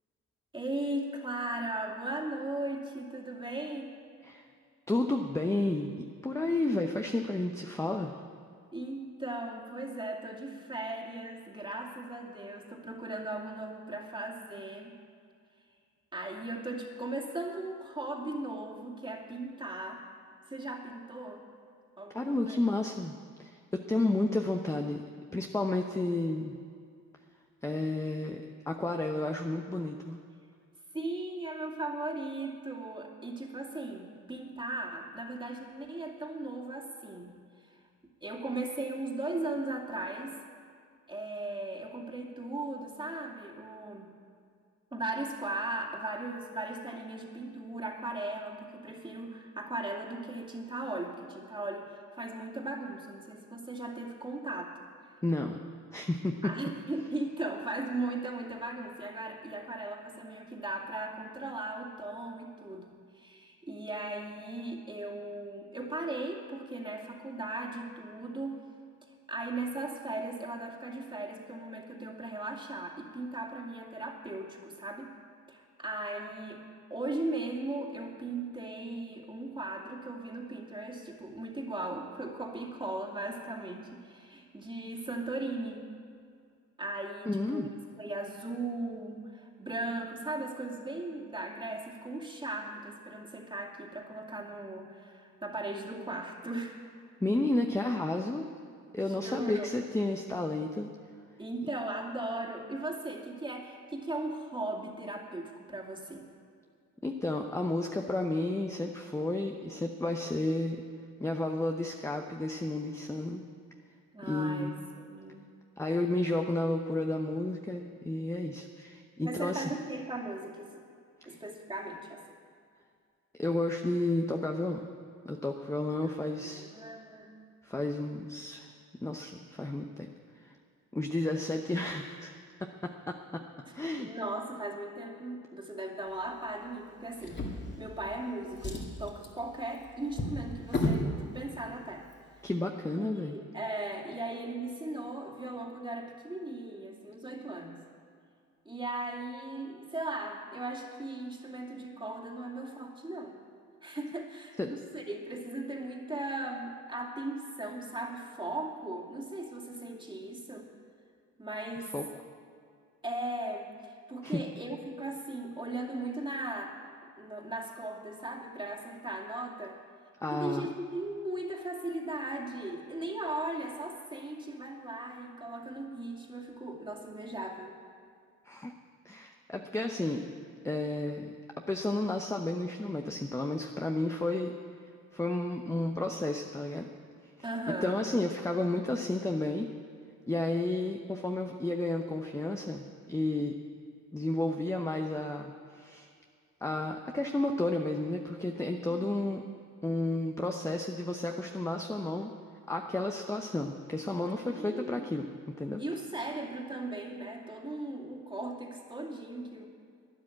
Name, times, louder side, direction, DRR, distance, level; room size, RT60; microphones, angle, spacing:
voice 1, 0.5-3.9 8.7-15.0 16.1-20.0 20.5-21.4 22.0-22.6 30.9-37.3 37.6-37.8 38.2-40.4 41.1-44.1 44.9-54.9 56.4-68.6 69.3-75.1 75.5-76.6 76.9-85.9 86.8-87.7 88.0-96.8 99.0-99.7 101.4-106.3 114.1-115.4 119.2-120.8 121.3-122.2 126.0-127.3 133.7-141.1 141.3-142.1 143.0-147.8 148.7-153.4 153.8-160.7 161.4-161.9 163.0-166.7 167.2-169.8 170.3-177.7 187.4-188.0 198.9-199.0 204.4-205.1 205.8-209.7, right 2 dB, 15° right, 0 dB, 2.3 m, -38 dB
voice 2, 4.9-8.1 22.1-23.1 23.4-25.0 25.3-26.6 27.6-30.2 55.2-55.6 55.9-56.4 87.3-87.7 97.2-98.5 98.9-100.9 107.0-110.8 111.2-113.4 114.2-114.7 115.8-119.6 121.2-121.4 123.4-124.8 125.2-126.6 127.6-128.7 129.0-130.1 130.4-130.5 130.9-132.3 133.1-133.4 133.7-134.1 142.4-143.4 154.6-154.7 161.9-162.0 164.2-164.4 170.2-170.7 178.5-178.7 179.0-180.3 180.6-181.3 181.7-184.5 185.1-186.9 187.8-189.7 190.3-193.6 194.1-196.1 196.6-199.4 199.8-202.3 202.7-205.8, left 2 dB, 10° left, 3 dB, 0.8 m, -32 dB
Drawer open or close, 137.2-138.2 138.5-141.1 142.0-142.1 142.5-142.6, left 1 dB, 35° left, 2.2 m, -34 dB
12.0 x 10.5 x 8.6 m, 2.2 s
cardioid pair, 90°, 30 cm